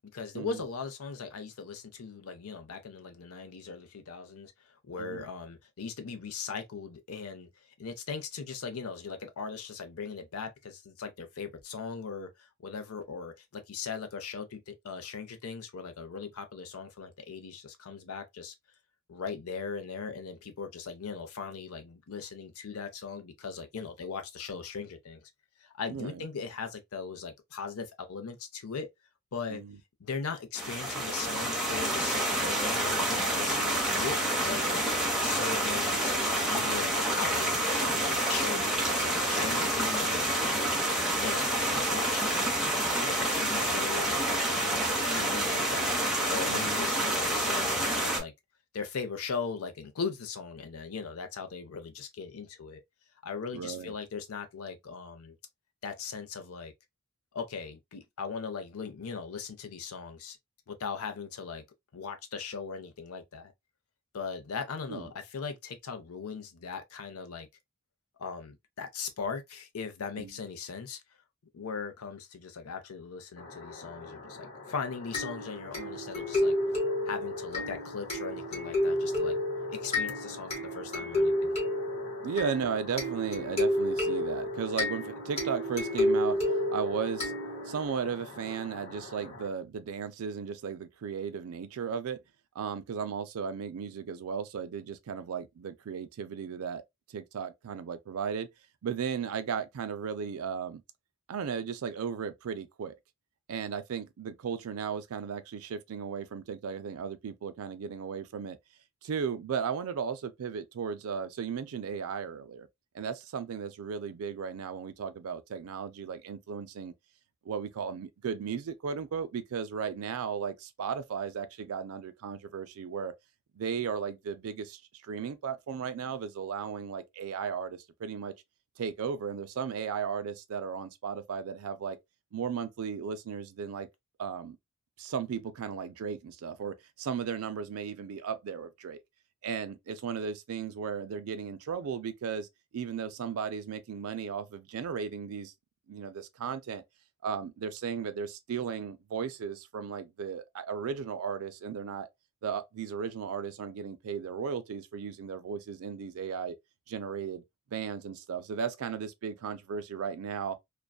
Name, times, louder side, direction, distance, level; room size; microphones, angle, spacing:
voice 1, 0.0-18.5 19.1-25.3 25.6-28.9 29.3-29.6 30.0-42.7 43.0-48.3 48.7-52.8 53.2-55.3 55.8-56.7 57.3-60.4 60.7-61.6 61.9-63.5 64.1-67.5 68.2-71.0 71.5-76.6 77.1-79.4 79.7-81.5, left 5 dB, 75° left, 0.6 m, -39 dB
voice 2, 25.9-26.2 29.5-29.8 46.5-46.8 53.5-53.9 64.9-65.1 70.2-70.3 82.2-86.4 86.7-87.3 87.7-92.2 92.6-96.8 97.1-98.5 98.8-100.8 101.3-103.0 103.5-108.6 109.0-112.7 112.9-116.9 117.5-123.1 123.5-128.3 128.8-132.0 132.3-133.9 134.2-134.6 135.0-139.0 139.4-142.5 142.7-145.5 145.9-146.8 147.2-152.1 152.4-156.6 156.9-157.4 157.7-160.6, right 6 dB, 75° right, 0.4 m, -35 dB
sound 1, 30.6-48.2, right 1 dB, ahead, 0.6 m, -28 dB
sound 2, 73.4-89.5, left 2 dB, 50° left, 1.0 m, -46 dB
sound 3, 75.1-87.9, left 1 dB, 30° left, 1.0 m, -31 dB
2.5 x 2.2 x 2.2 m
head